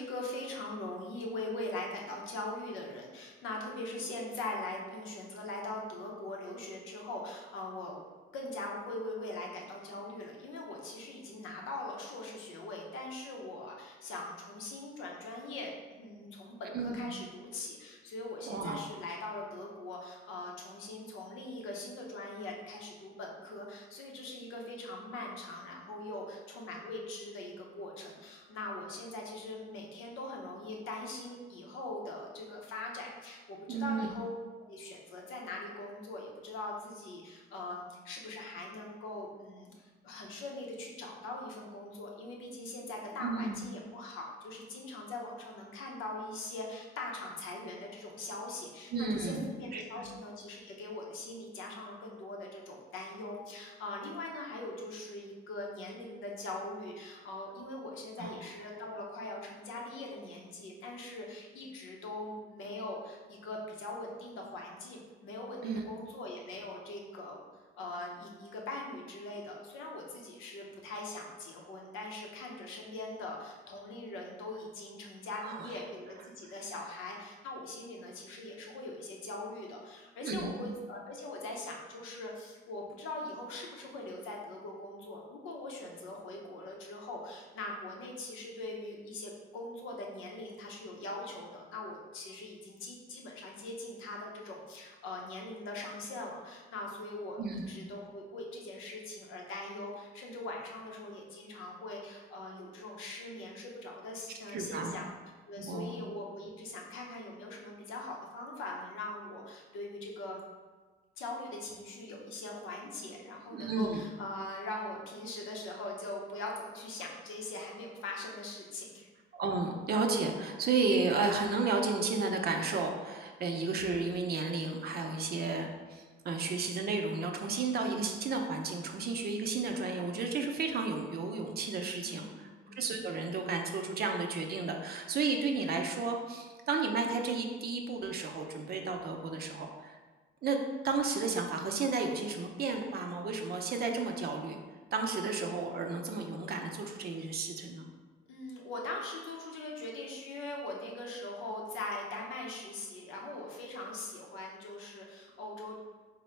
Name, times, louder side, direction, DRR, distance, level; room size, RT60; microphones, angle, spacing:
voice 1, 0.0-8.0 8.3-15.7 16.0-34.3 34.7-67.4 67.8-105.1 105.5-110.4 111.2-119.1 132.0-132.7 148.3-155.8, left 2 dB, 90° left, 0 dB, 0.7 m, -42 dB
voice 2, 16.6-17.1 18.5-18.8 33.7-34.2 43.2-43.6 48.9-50.1 58.2-58.4 65.6-65.8 75.3-75.7 80.2-80.7 97.4-97.6 104.5-105.0 105.6-106.0 113.5-114.0 119.3-132.5 132.8-140.0 140.4-144.6 144.9-147.9, right 4 dB, 50° right, 4 dB, 0.5 m, -33 dB
3.7 x 2.1 x 4.3 m, 1.3 s
cardioid pair, 90°, 20 cm